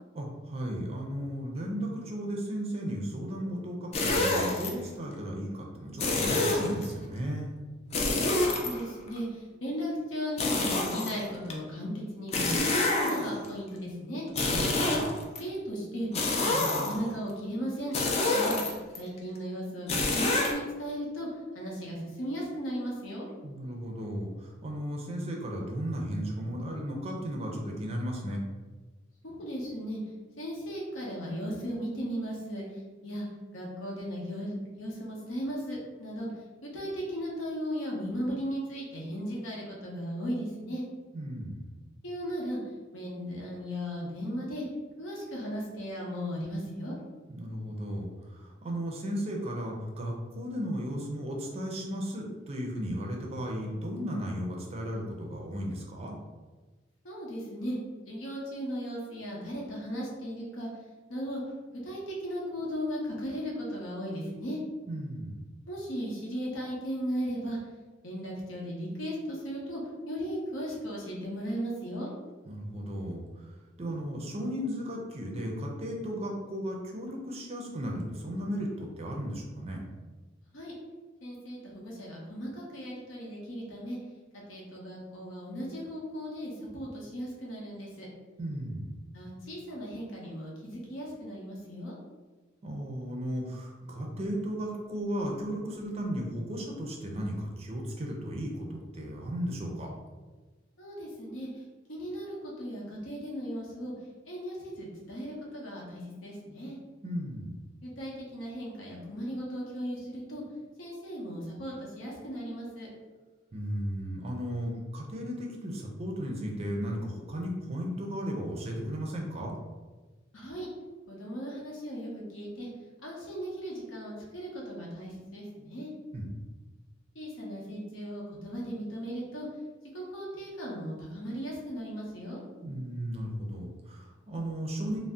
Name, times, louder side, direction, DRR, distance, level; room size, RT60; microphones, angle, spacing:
voice 1, 0.1-7.5 14.5-15.0 23.4-28.4 41.1-41.7 47.3-56.2 64.9-65.5 72.5-79.8 88.4-89.0 92.6-99.9 107.0-107.6 113.5-119.5 126.1-126.4 132.6-135.0, equal, 30° right, 0 dB, 0.4 m, -35 dB
sound 1, 3.9-4.7 6.0-6.9 7.9-9.2 10.4-11.5 12.3-13.4 14.3-15.4 16.1-17.1 17.9-19.0 19.9-20.5, left 2 dB, 35° left, 0.4 m, -27 dB
voice 2, 8.2-14.3 15.3-16.1 16.3-18.6 19.0-23.3 29.2-30.0 30.4-32.6 33.0-33.2 33.5-36.3 36.6-40.8 42.0-44.6 45.0-47.0 57.0-60.7 61.1-61.4 61.7-64.6 65.7-67.6 68.0-69.8 70.1-72.1 80.5-80.7 81.2-84.0 84.3-88.1 89.1-91.9 100.8-101.6 101.9-103.9 104.2-106.8 107.8-110.4 110.8-112.9 120.3-120.7 121.1-122.7 123.0-125.9 127.1-129.5 129.9-132.4, equal, 75° left, -4 dB, 0.8 m, -36 dB
2.6 x 2.0 x 3.4 m, 1.3 s
head